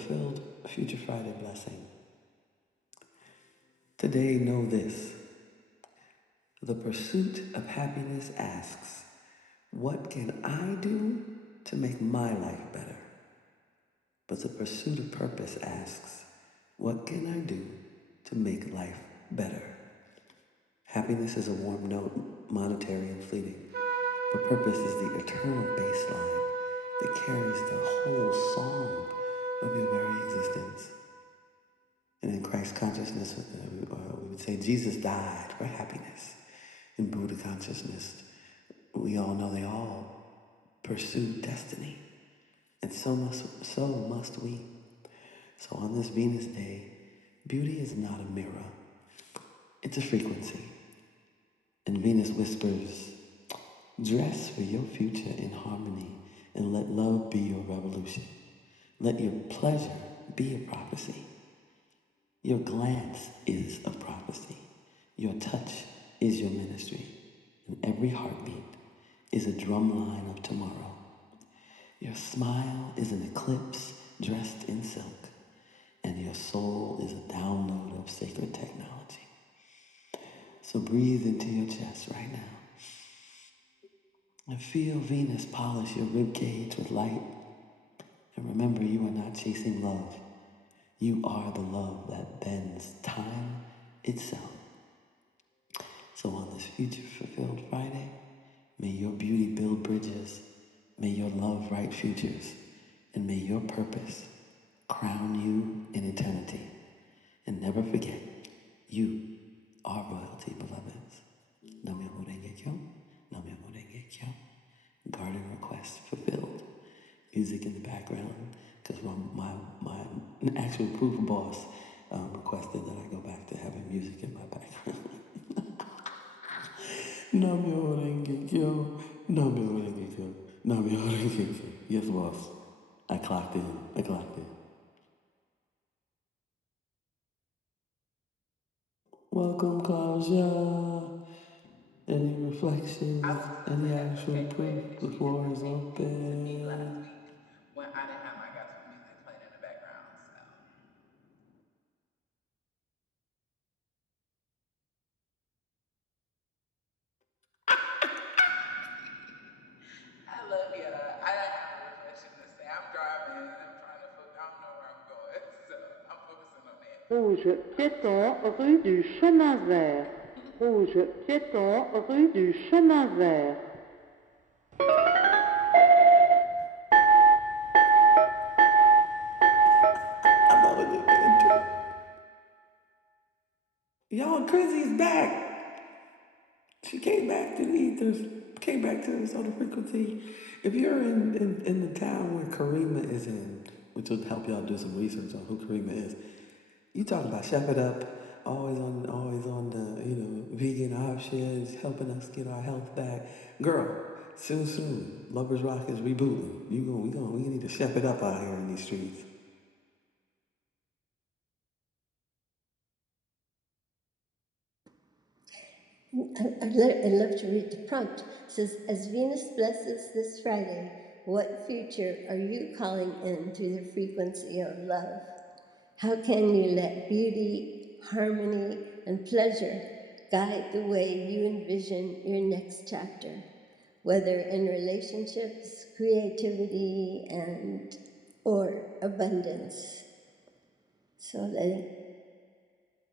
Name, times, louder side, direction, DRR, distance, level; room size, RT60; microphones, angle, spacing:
voice 1, 0.0-1.9 3.2-3.3 4.0-5.2 6.6-9.0 9.7-11.2 11.7-13.1 14.3-16.2 16.8-17.7 18.2-19.0 19.3-19.8 20.9-23.7 24.0-30.9 32.2-38.5 38.9-40.1 40.8-42.0 42.8-44.6 45.1-46.9 47.4-48.7 49.1-49.2 49.8-50.7 51.9-53.1 53.5-53.6 54.0-58.3 59.0-60.1 60.3-61.2 62.4-64.6 65.2-65.9 66.2-67.1 67.7-68.6 69.3-71.0 71.6-75.1 75.7-79.2 79.7-79.8 80.1-83.5 84.5-87.2 88.3-90.2 91.0-93.6 94.0-94.5 95.7-98.1 98.8-100.4 101.0-102.5 103.1-104.3 104.9-106.7 107.5-108.2 108.9-109.2 109.8-111.2 111.6-112.8 113.3-114.3 115.1-116.5 117.0-125.0 125.5-128.9 129.3-130.3 130.6-132.5 133.1-134.5 139.3-141.5 142.1-143.4 143.7-147.0 157.7-157.8 158.4-158.8 179.9-180.1 180.5-181.5 184.1-185.3 186.8-188.2 188.6-193.6 194.0-196.5 196.9-209.1, left 4 dB, 45° left, 6 dB, 0.9 m, -33 dB
Trumpet, 23.7-30.6, right 4 dB, 65° right, 0.9 m, -32 dB
voice 2, 141.6-142.1 143.2-144.8 145.6-146.1 146.4-147.2 147.5-150.9 159.0-159.1 159.8-165.4 165.7-167.2 167.7-168.7 169.2-169.8 170.0-170.5, left 5 dB, 85° left, 4 dB, 1.0 m, -41 dB
sound 1, 167.1-170.0 170.6-173.5 174.8-176.4 176.9-177.4 177.7-178.3 178.6-179.1 179.4-179.9 180.2-180.7 181.1-181.6, right 5 dB, 45° right, 0.4 m, -20 dB
voice 3, 216.1-220.9 221.3-225.2 226.0-227.6 228.0-228.8 229.1-229.8 230.3-233.4 234.0-237.8 238.4-240.0 241.2-241.8, right 2 dB, 25° right, 7 dB, 0.8 m, -30 dB
19.5 x 7.9 x 3.1 m, 2.1 s
cardioid pair, 70°, 17 cm